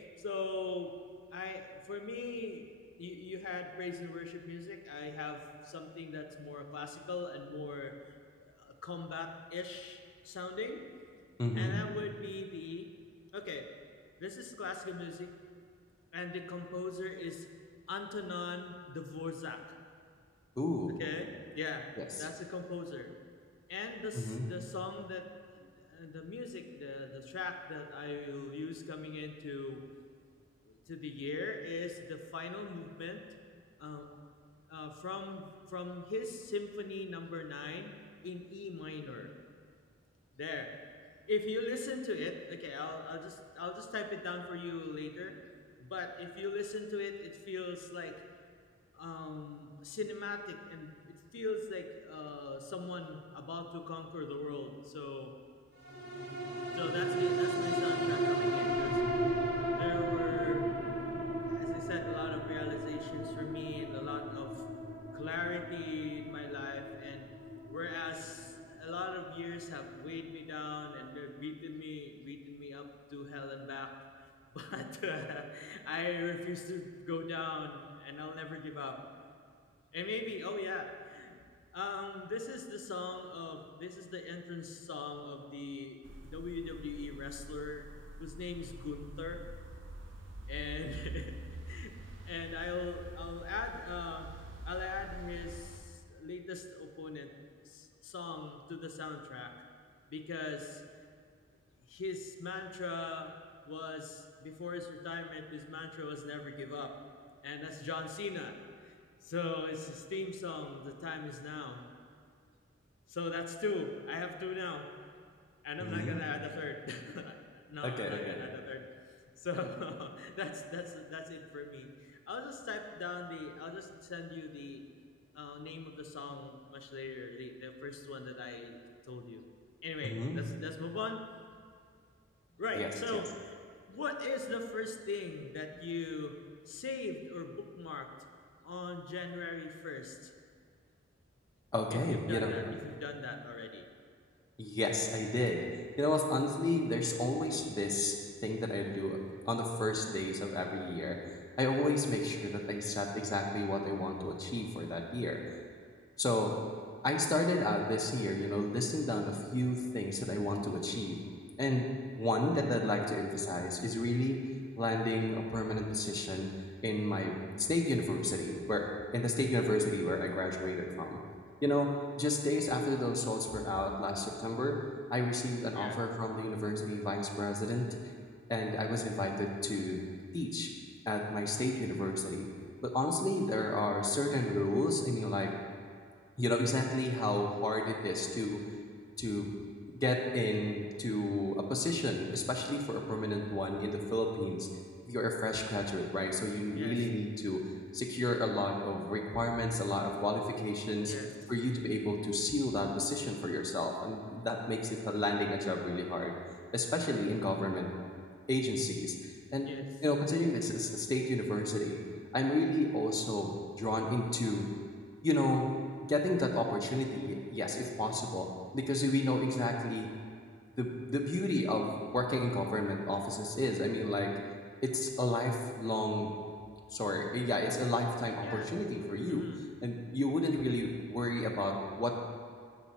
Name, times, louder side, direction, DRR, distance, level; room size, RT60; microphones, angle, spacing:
voice 1, 0.2-0.9 1.3-2.7 3.0-7.9 8.4-10.0 10.2-10.8 11.5-12.9 13.3-13.7 14.2-15.3 16.1-17.5 17.9-19.8 21.0-21.8 22.2-23.1 23.7-25.3 25.5-29.8 30.7-33.2 33.8-34.2 34.7-37.9 38.2-39.3 40.4-40.7 41.3-45.4 45.8-48.1 48.9-50.9 51.3-55.3 56.7-59.0 59.6-60.7 61.4-64.5 65.1-67.3 67.7-72.9 73.1-73.9 74.5-79.0 79.9-81.4 81.7-87.9 88.2-89.4 90.5-91.3 91.7-91.9 92.3-94.3 94.7-97.3 97.7-99.5 100.1-100.8 101.9-103.3 103.7-106.9 107.4-108.5 108.8-108.9 109.2-111.8 113.1-114.9 115.6-117.3 117.7-118.8 119.4-124.8 125.3-128.8 129.1-129.4 129.8-131.2 132.6-133.5 133.9-136.3 136.7-138.1 138.6-140.3 141.9-143.9 175.7-176.0 179.6-180.0 181.5-181.8 196.8-197.0 201.0-201.3 209.6-209.9 228.4-228.7 229.3-229.6, left 4 dB, 85° left, 6 dB, 0.5 m, -40 dB
voice 2, 11.4-11.8 20.6-20.9 22.0-22.1 24.1-24.5 115.8-116.2 117.8-118.5 130.0-130.4 132.7-132.9 141.7-142.5 144.6-148.2 148.4-149.2 149.5-155.4 156.2-156.5 157.0-161.2 161.6-161.9 162.2-164.4 164.8-166.5 166.8-168.9 169.1-171.2 171.6-171.9 172.2-174.8 175.1-177.8 178.5-180.0 180.3-180.7 181.1-182.5 182.8-185.5 186.4-188.6 189.2-189.5 189.9-194.7 195.0-197.6 197.9-201.1 201.5-206.4 206.7-207.9 208.5-209.7 210.0-212.0 212.3-213.5 213.8-214.6 215.2-215.7 216.1-218.5 218.7-220.1 220.8-224.3 224.8-226.3 226.9-229.5 229.8-232.1, left 1 dB, 20° left, 1 dB, 0.6 m, -32 dB
sound 1, 55.8-70.5 70.9-71.0, right 1 dB, 50° right, 1.6 m, -36 dB
sound 2, 86.0-95.8, right 1 dB, 80° right, 0.6 m, -46 dB
7.1 x 6.1 x 4.1 m, 2.1 s
head